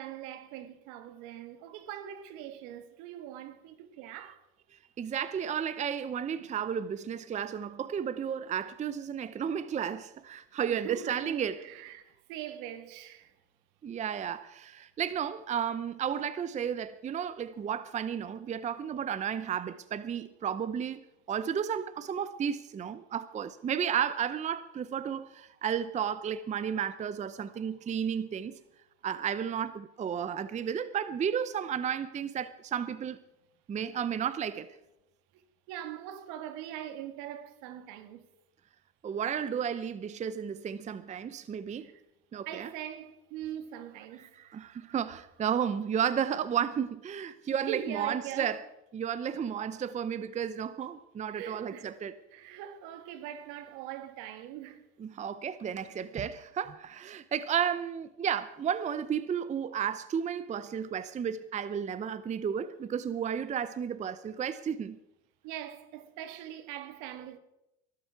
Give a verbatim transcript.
one lakh twenty thousand. Okay, congratulations. Do you want me to clap? Exactly. Or like I only travel to business class. Or not. Okay, but your attitude is in economic class. How you understanding it? Savage. Yeah, yeah. Like no, um, I would like to say that you know, like what funny, no, we are talking about annoying habits, but we probably also do some some of these, you know. Of course, maybe I, I will not prefer to. I'll talk like money matters or something cleaning things. I, I will not uh, agree with it, but we do some annoying things that some people may or may not like it. Yeah, most probably I interrupt sometimes. What I'll do, I leave dishes in the sink sometimes, maybe. I Okay. send hmm sometimes. No, you are the one. You are like Yeah, yeah. monster. You are like a monster for me because no, not at all accepted. Okay, but not all the time. Okay, then accepted. Like um, yeah. One more, the people who ask too many personal questions, which I will never agree to it because who are you to ask me the personal question? Yes, especially at the family.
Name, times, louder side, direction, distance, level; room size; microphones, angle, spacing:
voice 1, 0.0-4.4 6.4-6.5 10.7-13.3 35.7-38.3 41.8-42.0 42.4-44.5 47.5-48.6 51.3-51.9 52.3-54.9 65.4-67.4, right 11 dB, 70° right, 1.7 m, -42 dB
voice 2, 5.0-11.6 13.8-28.6 29.0-33.2 33.7-34.7 39.0-41.9 42.3-42.7 44.2-48.6 48.9-52.1 55.0-65.0, right 8 dB, 25° right, 0.6 m, -33 dB
20.5 x 12.5 x 4.7 m
supercardioid pair, 105°, 31 cm